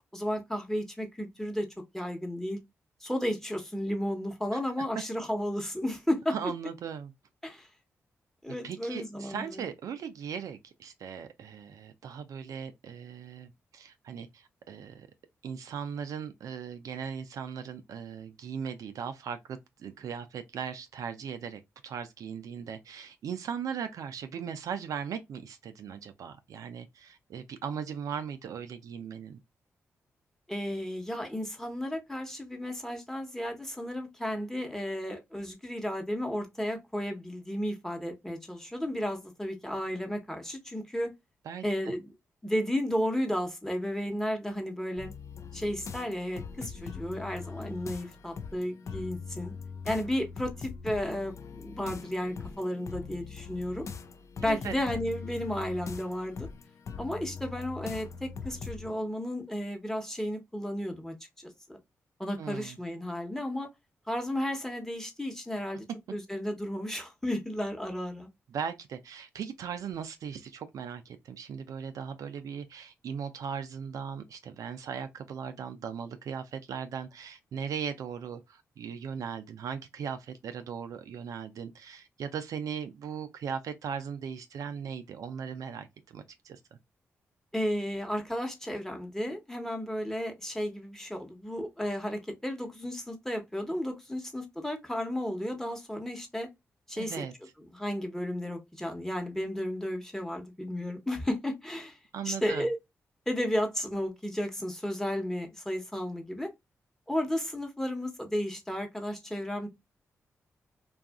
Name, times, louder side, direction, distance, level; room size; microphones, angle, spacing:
voice 1, 0.1-1.7 1.9-2.6 3.0-6.4 7.4-7.7 8.4-9.6 30.5-41.1 41.6-42.1 42.4-45.1 45.5-49.5 49.8-53.9 54.4-56.5 57.0-61.5 62.2-63.7 64.1-65.8 66.1-68.3 87.5-96.5 96.9-97.2 97.7-102.0 102.2-102.8 103.3-106.5 107.1-109.7, equal, 5° left, 1.0 m, -33 dB
voice 2, 6.3-7.1 8.6-15.1 15.4-29.4 41.4-41.7 54.4-54.7 62.4-62.8 68.5-86.6 97.0-97.3 102.1-102.7, right 7 dB, 70° right, 0.4 m, -38 dB
sound 1, 45.0-59.0, left 5 dB, 60° left, 0.4 m, -42 dB
2.6 x 2.4 x 2.4 m
supercardioid pair, 45°, 6 cm